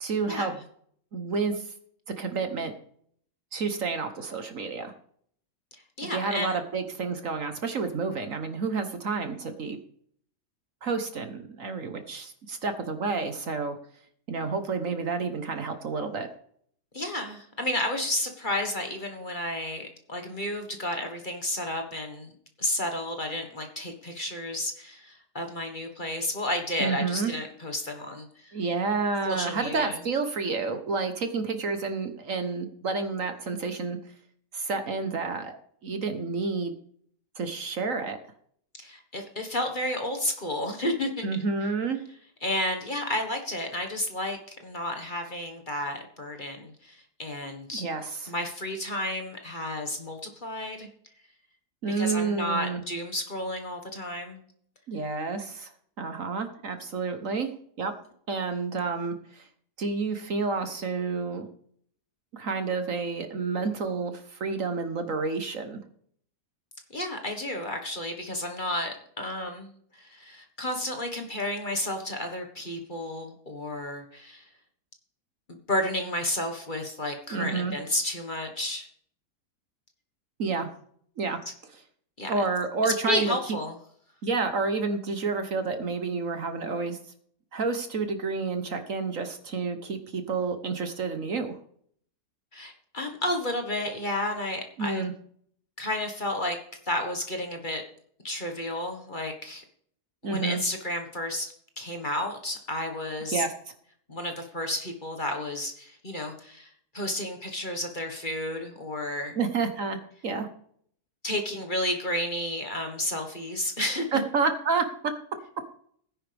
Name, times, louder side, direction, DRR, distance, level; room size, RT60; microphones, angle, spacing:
voice 1, 0.0-0.5 1.1-1.6 2.1-2.8 3.5-4.9 6.1-9.8 10.8-13.8 14.3-16.3 26.8-27.3 28.5-34.0 34.5-35.6 35.8-36.7 37.4-38.2 41.2-42.0 47.7-48.3 51.8-52.8 54.9-55.7 56.0-57.5 57.8-57.9 58.3-59.5 59.8-61.5 62.3-65.8 77.3-77.7 80.4-80.7 81.2-81.4 82.3-83.4 84.2-87.0 87.5-91.6 94.8-95.1 100.2-100.6 103.3-103.5 109.4-110.5 114.1-114.8, right 4 dB, 55° right, 8 dB, 1.4 m, -29 dB
voice 2, 6.0-6.6 16.9-22.3 22.6-28.5 29.2-30.0 38.8-41.2 42.4-47.8 48.3-50.9 51.9-54.4 66.9-74.5 75.5-78.9 82.2-82.5 82.8-83.8 92.5-95.0 95.8-96.6 96.8-97.8 98.2-99.6 100.2-103.4 104.1-106.7 106.9-109.4 111.2-114.2, left 1 dB, 30° left, 4 dB, 1.6 m, -32 dB
17.5 x 10.0 x 3.5 m, 0.62 s
omnidirectional pair, 1.8 m